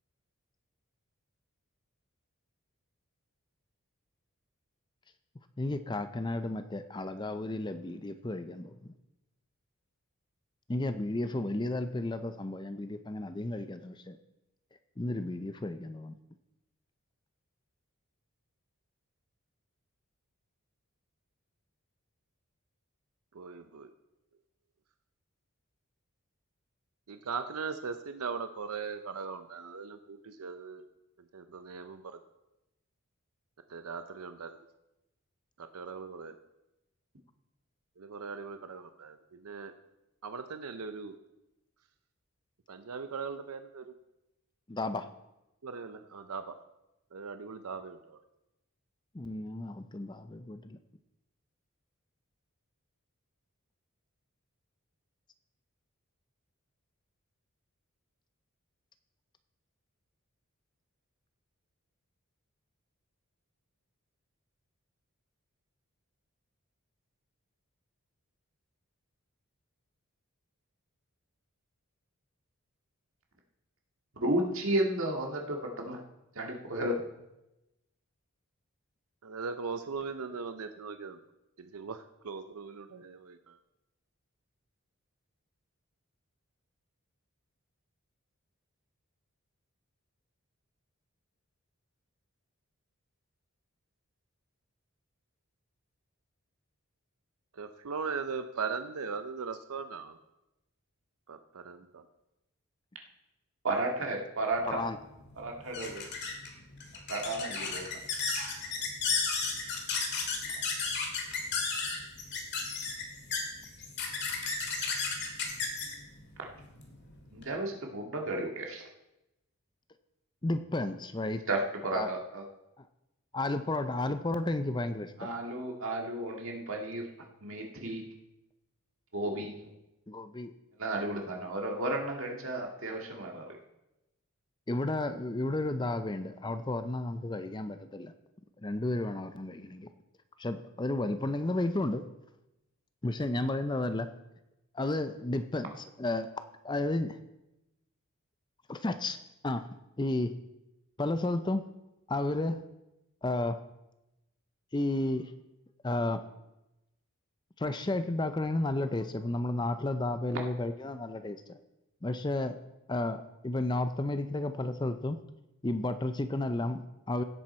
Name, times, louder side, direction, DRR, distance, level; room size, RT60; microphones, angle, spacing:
voice 1, 5.6-8.9 10.7-14.2 15.0-16.2 44.7-45.1 49.1-50.8 104.6-105.0 120.4-121.4 121.9-122.1 123.3-125.3 130.1-130.5 134.7-138.1 138.6-139.9 140.4-142.0 143.0-144.1 144.7-145.7 146.0-146.3 146.6-147.2 148.7-149.2 149.4-149.6 150.0-150.3 151.0-151.6 152.1-152.6 153.2-153.6 154.7-155.3 155.8-156.2 157.6-161.6 162.0-162.6 162.9-165.2 165.6-167.2, left 2 dB, 20° left, 10 dB, 0.5 m, -32 dB
voice 2, 23.3-23.9 27.1-30.8 31.3-32.0 33.7-34.6 35.6-36.3 38.0-39.2 39.4-39.7 40.2-41.2 42.7-43.9 45.6-46.6 47.1-48.2 79.2-81.2 81.6-82.0 82.2-83.4 97.6-100.2 101.3-102.0, right 5 dB, 85° right, 9 dB, 0.7 m, -39 dB
voice 3, 74.2-76.0 76.4-77.0 103.6-104.8 105.4-106.0 107.1-107.9 117.3-118.9 121.5-122.4 125.2-127.1 127.4-128.0 129.1-129.5 130.8-133.6, right 1 dB, 65° right, 1 dB, 2.0 m, -33 dB
sound 1, 104.6-117.5, left 4 dB, 50° left, 2.0 m, -34 dB
16.5 x 7.6 x 4.4 m, 0.92 s
head